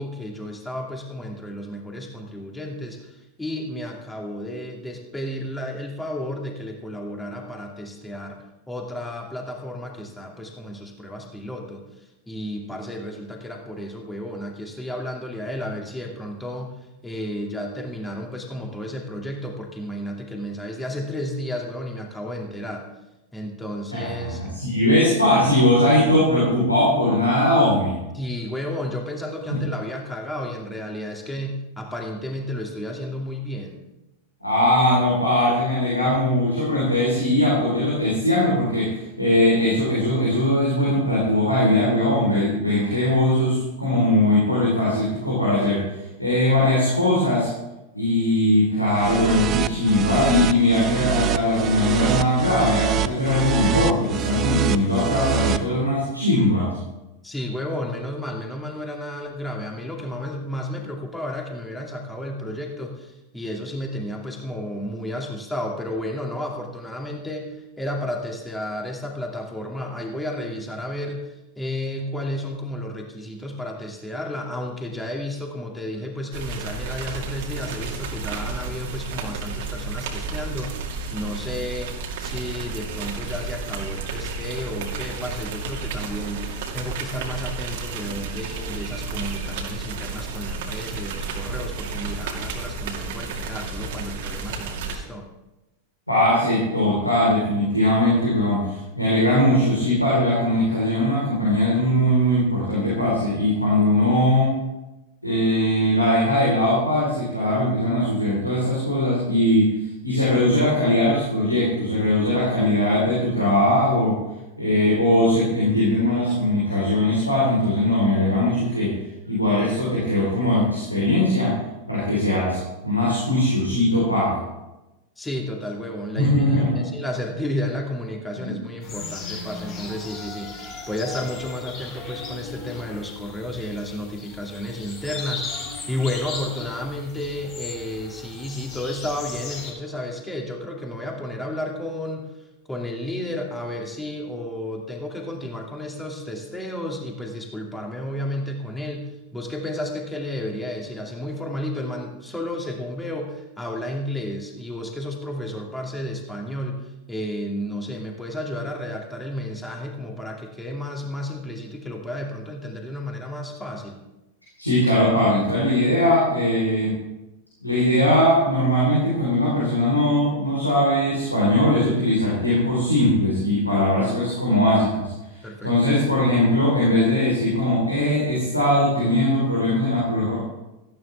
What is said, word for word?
que yo estaba pues como dentro de los mejores contribuyentes y me acabó de, de pedir la, el favor de que le colaborara para testear otra plataforma que está pues como en sus pruebas piloto. Y parce, resulta que era por eso, huevón. Aquí estoy hablándole a él a ver si de pronto eh, ya terminaron pues como todo ese proyecto, porque imagínate que el mensaje es de hace tres días, huevón, y me acabo de enterar. Entonces... Si ves, parce, vos ahí todo preocupado por nada, hombre. Sí, huevón, yo pensando que antes la había cagado y en realidad es que aparentemente lo estoy haciendo muy bien. Ah, no, parce, me alegra mucho, pero entonces sí, apóyalo testeando, porque eh, eso, eso, eso es bueno para tu hoja de vida, huevón. Ven, ven que vos sos como muy polifacético para hacer eh, varias cosas y claro, es chingada, y mira que a la final no es nada grave, es mejor, estamos teniendo acá cosas más chimbas. Sí, huevón, menos mal, menos mal no era nada grave. A mí lo que más me, más me preocupaba era que me hubieran sacado del proyecto y eso sí me tenía pues como muy asustado, pero bueno, no, afortunadamente era para testear esta plataforma. Ahí voy a revisar a ver eh, cuáles son como los requisitos para testearla, aunque ya he visto, como te dije, pues que el mensaje era de hace tres días, he visto que ya han habido pues como bastantes personas testeando. No sé si de pronto ya se acabó el testeo o qué pasa. Yo creo que también tengo que estar más atento de, de, de esas comunicaciones internas con la red y de los correos, porque mira, las horas que me vengo a entregar solo cuando el problema se manifestó. Pase, total, definitivamente, weón. Me alegra mucho, sí, para la comunicación en una compañía es muy, muy importante, parce, y cuando uno eh, la deja de lado, parce, claro, empiezan a suceder todas estas cosas y y se reduce la calidad de los proyectos, se reduce la calidad de tu trabajo, eh, o se entienden más las comunicaciones, parce. Entonces no, me alegra mucho que igual esto te quedó como experiencia para que seas más juiciosito, parce. Sí, total, huevón, la inmediatez y la asertividad en la comunicación es muy importante, parce. Entonces sí, sí, sí, voy a estar mucho más atento pues con este tema de los correos y de las notificaciones internas. Y bueno, afortunadamente eh, sí, sí, todo estaba bien. Entonces, ¿sabes qué? Yo creo que me voy a poner a hablar con, con el líder a ver si o tengo que continuar con estos testeos y pues disculparme obviamente con él. ¿Vos qué pensás que qué le debería decir? Así muy formalito, el man solo, según veo, habla inglés y vos que sos profesor, parce, de español, eh, no sé, ¿me puedes ayudar a redactar el mensaje como para que quede más, más simplecito y que lo pueda de pronto entender de una manera más fácil? Sí, claro, para entrar la idea, eh, la idea normalmente cuando una persona no, no sabe español es utilizar tiempos simples y palabras pues como básicas. Perfecto. Entonces, por ejemplo, en vez de decir como he estado teniendo problemas en la,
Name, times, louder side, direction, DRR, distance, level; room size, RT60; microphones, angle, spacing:
voice 1, 0.0-22.9 23.3-24.4 28.1-33.8 57.2-80.8 81.1-81.9 82.2-95.3 125.2-142.3 142.7-164.0 175.4-175.8, left 1 dB, 10° left, 0 dB, 2.5 m, -32 dB
voice 2, 23.9-27.9 29.5-29.6 34.4-45.8 46.2-47.5 47.9-56.8 96.1-104.5 105.2-109.7 110.0-114.2 114.6-119.0 119.3-121.6 121.9-122.6 122.8-124.4 126.2-126.8 128.4-128.5 164.6-167.0 167.6-175.1 175.6-180.4, left 1 dB, 85° left, -5 dB, 4.2 m, -20 dB
sound 1, 48.9-55.6, right 11 dB, 30° right, 0.6 m, -25 dB
sound 2, 76.3-95.0, right 4 dB, 55° right, 2.3 m, -32 dB
sound 3, 128.8-139.7, left 4 dB, 40° left, 4.2 m, -36 dB
17.0 x 15.0 x 3.5 m, 1.0 s
figure-of-eight pair, 90°, 0 cm